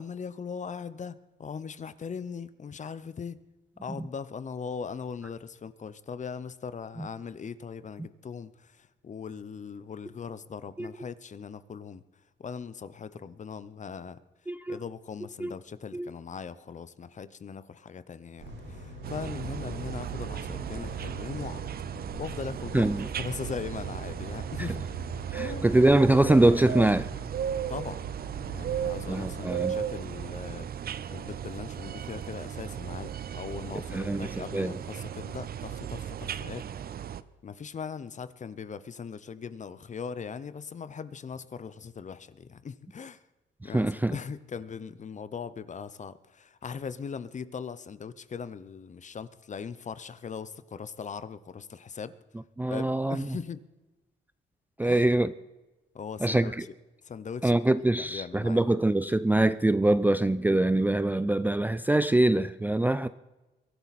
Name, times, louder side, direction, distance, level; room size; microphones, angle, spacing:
voice 1, 0.0-3.4 3.8-12.0 12.4-14.2 14.7-21.6 22.2-22.9 23.2-24.8 25.4-25.7 27.7-28.0 28.5-30.7 31.1-36.7 37.4-43.2 43.6-52.1 52.7-53.6 54.8-55.1 55.9-56.5 57.0-57.6 58.0-58.8, left 6 dB, 40° left, 0.8 m, -39 dB
voice 2, 14.5-14.8 15.4-15.5 15.9-16.1 22.7-23.1 25.3-27.1 29.1-29.7 33.9-34.7 43.7-44.2 52.6-53.3 54.8-55.3 56.2-56.5 57.4-63.1, right 2 dB, 10° right, 0.5 m, -24 dB
sound 1, 18.4-29.4, equal, 85° right, 6.7 m, -44 dB
sound 2, 19.0-37.2, right 9 dB, 50° right, 0.7 m, -36 dB
23.0 x 12.0 x 4.3 m
cardioid pair, 90°, 20 cm